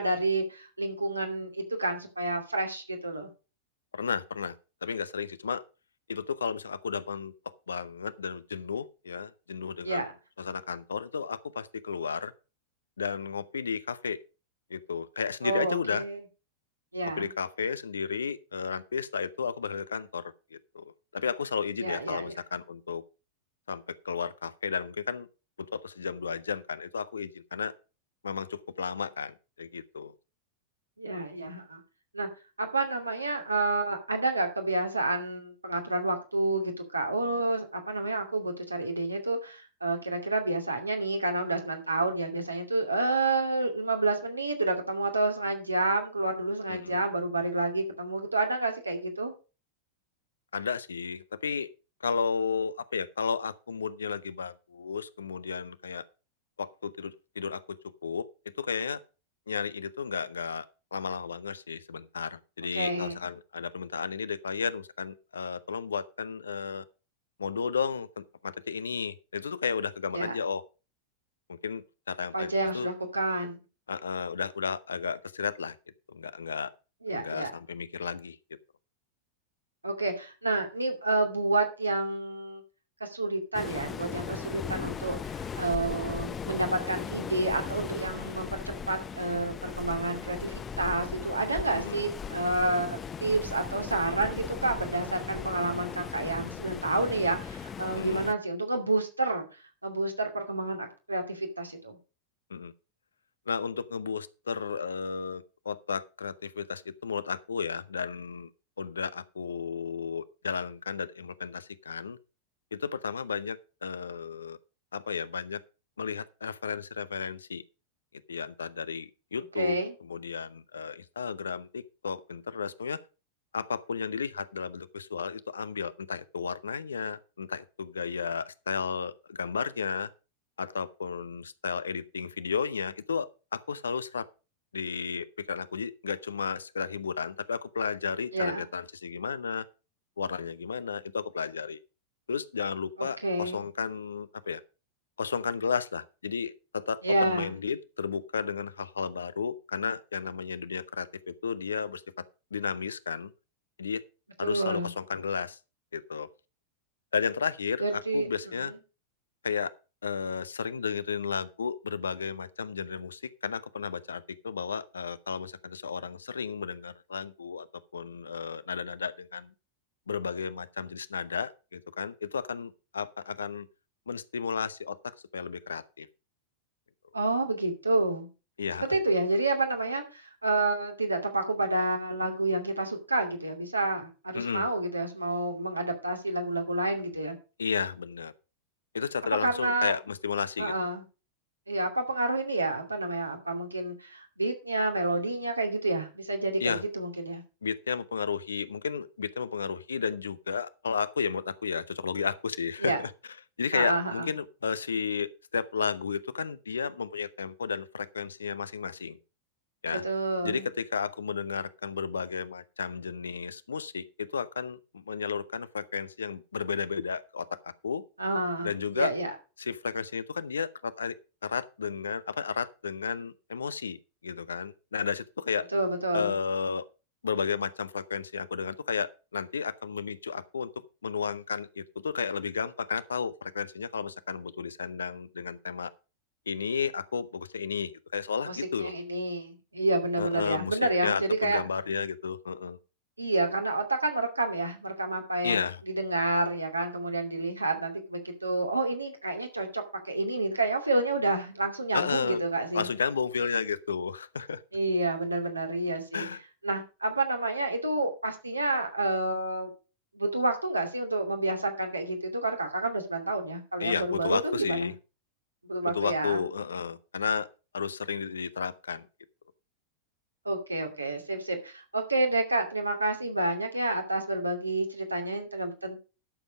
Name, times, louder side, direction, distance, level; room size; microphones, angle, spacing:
voice 1, 0.0-3.3 9.8-10.1 15.4-16.2 16.9-17.3 21.8-22.3 31.0-31.8 32.1-32.3 32.6-49.3 62.7-63.2 70.1-70.4 72.3-73.6 77.0-77.5 79.8-82.6 83.0-99.5 99.8-102.0 119.5-119.9 138.3-138.7 143.0-143.6 147.0-147.6 154.4-154.9 157.8-158.3 158.6-158.7 177.1-178.3 178.9-187.4 189.4-189.9 190.6-191.0 191.7-197.4 202.8-203.0 203.7-204.3 209.9-210.7 218.2-219.3 225.7-226.4 238.4-241.6 243.2-252.9 254.7-256.3 256.6-259.7 260.1-264.9 265.6-266.5 270.4-276.0, right 2 dB, 85° right, 2.5 m, -29 dB
voice 2, 3.9-4.5 4.8-5.6 6.1-7.3 7.7-10.1 10.4-12.3 13.0-14.2 14.7-16.0 17.2-20.2 20.5-23.0 23.7-25.3 25.6-27.7 28.2-30.1 46.7-47.0 50.5-51.7 52.0-56.0 56.6-57.6 58.0-58.3 58.6-59.0 59.5-60.7 60.9-66.8 67.4-70.6 71.5-72.9 73.9-75.7 76.1-76.7 77.1-78.4 91.7-92.0 98.0-98.2 102.5-102.7 103.5-108.5 108.8-112.2 112.7-114.6 114.9-115.6 116.0-117.6 118.3-123.0 123.5-130.1 130.6-134.2 134.7-139.6 140.2-141.8 142.3-144.6 145.2-152.0 152.5-153.3 153.8-154.0 154.4-155.6 155.9-156.3 157.1-158.7 159.4-159.7 160.0-167.7 167.9-169.5 170.1-173.7 174.1-175.0 175.3-176.1 178.6-179.0 184.3-184.6 187.6-188.3 188.9-190.7 196.6-196.8 197.6-203.1 203.6-209.2 209.8-210.0 210.4-218.0 218.6-219.1 219.6-221.1 221.4-225.7 226.1-226.8 227.2-230.7 231.0-235.9 236.5-238.9 240.2-242.8 245.4-245.8 251.9-252.4 252.7-254.6 256.1-256.4 263.8-264.9 265.8-267.5 267.7-269.1, left 6 dB, 70° left, 0.7 m, -33 dB
Waves surf, 83.5-98.3, left 7 dB, 20° left, 0.7 m, -38 dB
12.0 x 7.1 x 5.2 m
figure-of-eight pair, 90°, 0 cm